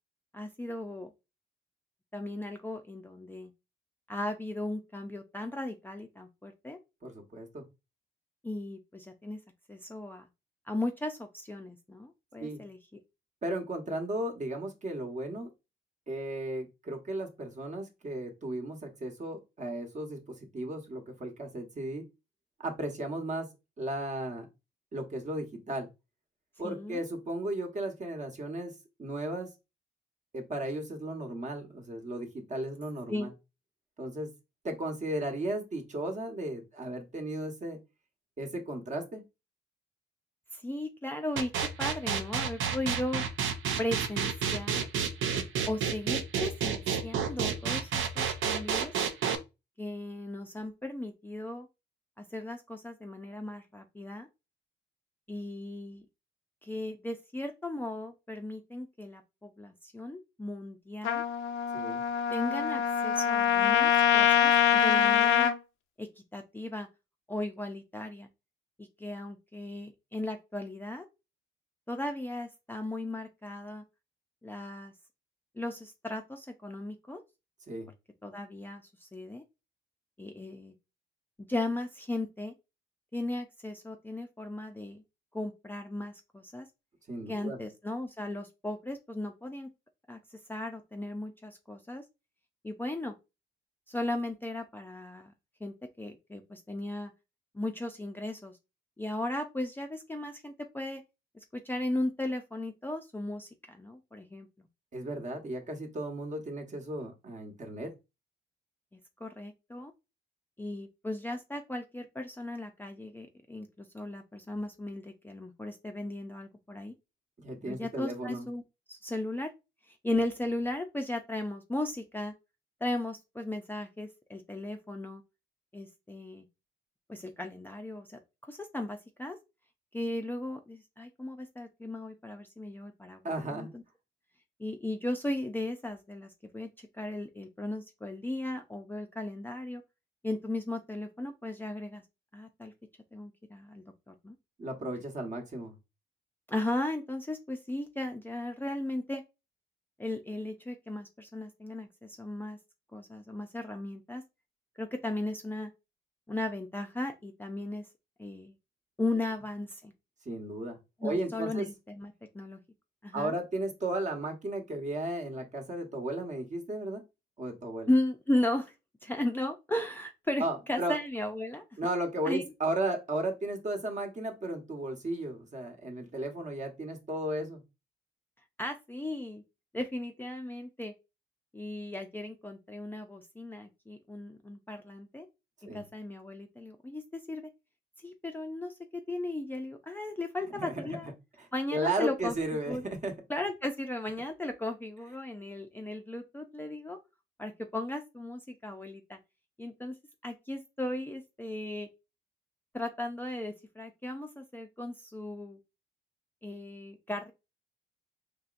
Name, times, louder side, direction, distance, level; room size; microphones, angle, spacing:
voice 1, 0.3-1.1 2.1-3.5 4.1-6.8 8.4-9.4 9.7-10.3 10.7-13.0 26.6-27.1 33.1-33.3 40.5-43.2 43.8-44.9 45.7-48.9 49.8-51.7 52.2-54.3 55.3-56.1 56.6-61.2 62.3-65.6 66.0-66.9 67.3-68.3 68.8-71.1 71.9-73.8 74.4-74.9 75.6-77.2 78.2-79.4 80.2-80.7 81.5-82.5 83.1-85.0 85.3-86.7 87.3-89.7 90.1-90.2 90.5-92.0 92.6-93.1 93.9-95.3 95.6-97.1 97.5-98.6 99.0-101.0 101.3-104.5 108.9-109.9 110.6-116.9 117.7-118.6 118.9-119.5 119.9-122.3 122.8-125.2 125.7-126.5 127.1-129.4 129.9-133.2 133.5-133.8 134.6-139.8 140.2-142.0 142.3-142.7 143.1-144.4 146.5-149.2 150.0-152.6 152.9-154.2 154.8-155.7 156.3-157.9 158.2-158.5 159.0-159.9 161.0-162.6 163.0-163.4 167.9-168.7 169.0-171.6 172.2-172.5 178.6-179.4 179.7-180.9 181.5-185.3 185.7-187.4 188.0-191.1 191.5-192.4 192.7-192.9 193.3-197.0 197.4-199.2 199.6-200.0 200.2-201.9 202.7-205.6 206.4-207.3, left 1 dB, 10° left, 0.5 m, -36 dB
voice 2, 7.0-7.6 12.4-12.6 13.4-15.5 16.1-22.0 22.6-23.5 23.8-24.5 24.9-25.9 26.6-28.7 29.0-29.5 30.3-33.3 34.0-34.3 34.6-37.8 38.4-39.2 61.7-62.0 77.7-77.9 87.1-87.6 104.9-107.9 117.4-118.5 133.2-133.7 144.6-145.7 160.2-161.7 163.1-167.0 167.4-167.9 170.4-171.0 171.8-177.6 185.6-185.8 190.5-190.9 191.4-193.1, right 1 dB, 35° right, 1.2 m, -35 dB
sound 1, 41.4-49.4, right 7 dB, 75° right, 0.6 m, -29 dB
Trumpet, 61.0-65.6, left 9 dB, 85° left, 0.6 m, -24 dB
4.3 x 3.0 x 2.5 m
cardioid pair, 90°, 20 cm